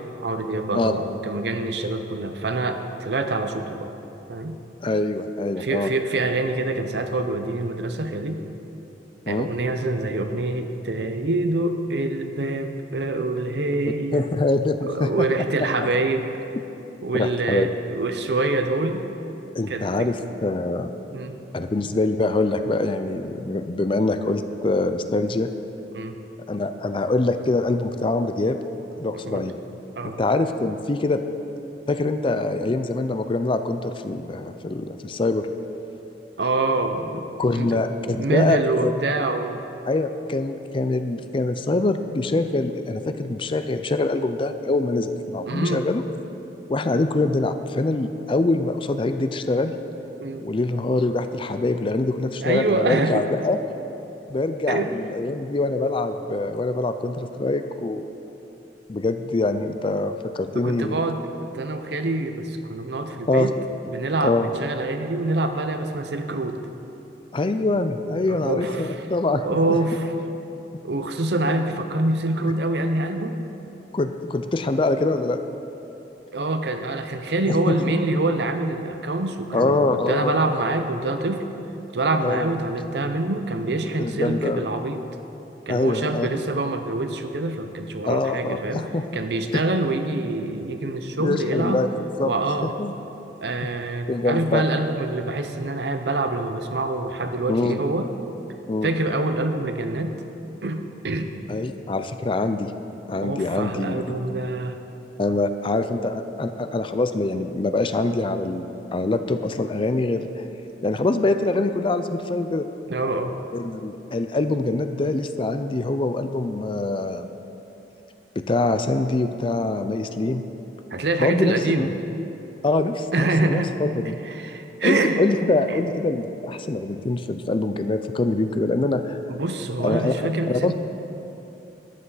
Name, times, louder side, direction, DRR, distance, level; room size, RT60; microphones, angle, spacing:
voice 1, 0.2-3.9 4.3-4.6 5.6-8.4 9.3-14.2 14.9-16.2 17.0-19.0 19.7-20.1 20.5-20.6 21.1-21.4 25.9-26.2 29.2-29.5 30.0-30.2 36.4-39.6 45.5-45.9 50.2-50.5 52.4-53.2 54.7-54.9 60.6-63.5 63.9-66.6 68.3-69.0 69.4-70.1 70.8-73.4 76.3-81.4 81.9-85.0 85.7-88.9 89.1-91.8 92.2-92.7 93.4-98.1 98.8-100.2 100.6-101.3 103.2-104.8 112.9-113.3 120.9-121.9 123.1-123.7 124.2-125.2 125.7-125.8 129.3-130.7, right 2 dB, 65° right, 7 dB, 0.7 m, -25 dB
voice 2, 4.8-5.9 9.3-9.5 14.1-15.3 17.1-17.7 19.5-20.9 21.5-25.5 26.5-28.6 29.0-29.5 30.0-31.2 31.9-35.5 37.4-38.9 39.9-46.0 46.7-49.7 50.4-53.6 54.3-58.1 58.9-61.0 63.3-63.5 64.2-64.5 67.3-69.8 73.9-75.4 77.5-77.6 79.5-80.3 82.2-82.5 84.0-84.6 85.7-86.4 88.1-89.0 89.5-89.6 91.2-92.3 92.6-93.0 94.1-94.7 97.5-97.8 98.7-98.9 101.5-102.7 103.1-104.2 105.2-108.7 108.9-110.4 110.8-112.7 113.5-117.3 118.4-120.4 121.2-121.9 122.6-124.2 124.8-129.2 129.8-130.7, left 2 dB, 30° left, 9 dB, 0.4 m, -24 dB
13.5 x 10.0 x 4.0 m, 2.9 s
head